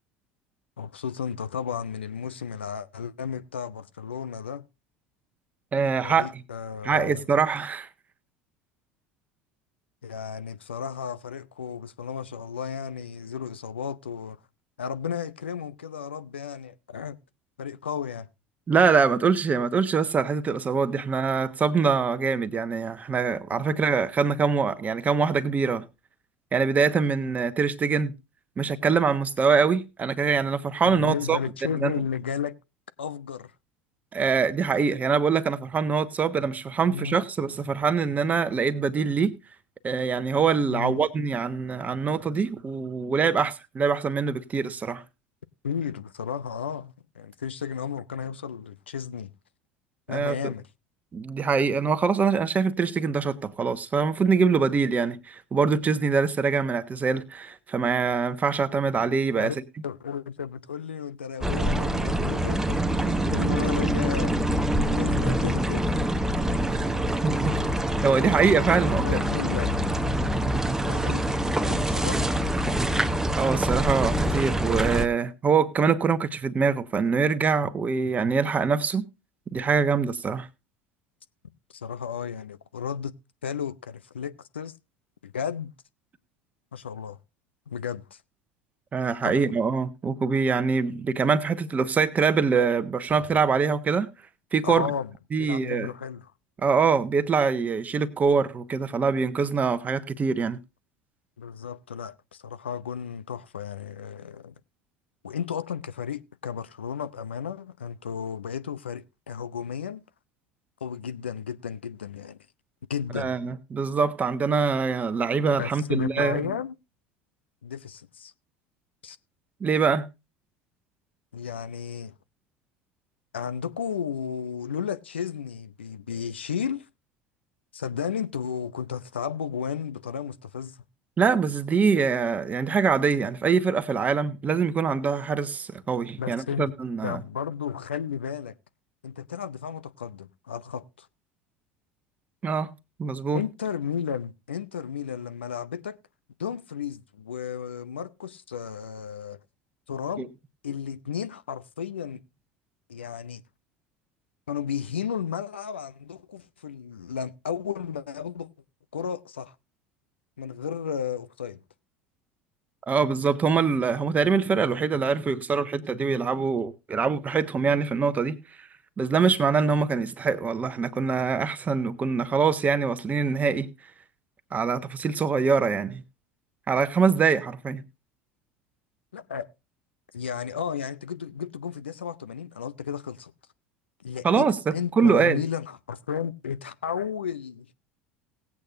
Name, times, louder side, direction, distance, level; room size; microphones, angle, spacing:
voice 1, 0.8-4.6 6.0-7.2 10.0-14.4 14.8-17.2 17.6-18.3 23.5-23.7 30.8-32.5 33.0-33.5 36.8-37.2 40.7-41.0 45.6-49.3 50.1-50.7 59.4-59.6 59.8-62.8 63.0-64.3 64.7-65.8 69.0-69.8 70.2-70.4 70.8-71.2 71.5-72.2 81.7-83.1 83.4-84.7 85.2-85.7 86.7-87.2 87.7-88.2 89.2-89.4 94.6-95.1 95.4-96.3 101.4-104.5 105.2-110.0 110.8-112.4 112.9-113.3 115.6-116.8 117.6-118.3 119.0-119.2 121.3-122.1 123.3-126.8 127.7-130.8 136.2-136.7 137.0-138.5 139.0-141.1 143.3-146.0 146.4-149.4 149.9-150.3 150.6-152.2 152.9-153.4 154.5-158.5 158.9-159.5 160.4-161.6 179.1-179.5 180.1-183.3 184.0-187.7, left 7 dB, 80° left, 0.5 m, -33 dB
voice 2, 5.7-6.3 6.8-7.9 18.7-25.8 26.5-28.1 28.6-31.4 31.8-31.9 34.1-39.4 39.8-45.0 50.1-50.4 51.1-59.5 66.7-66.9 67.2-67.5 68.0-69.2 73.4-79.1 79.5-80.5 88.9-94.1 94.5-94.9 95.3-95.9 96.6-100.6 113.2-116.5 119.6-120.1 131.2-137.2 142.4-142.7 143.0-143.4 150.2-150.3 162.9-168.7 169.0-173.7 174.5-176.0 176.7-177.8 184.2-185.4, right 5 dB, 25° right, 1.1 m, -24 dB
sound 1, 61.4-75.1, right 1 dB, 10° right, 0.8 m, -25 dB
18.5 x 8.4 x 2.6 m
figure-of-eight pair, 70°, 6 cm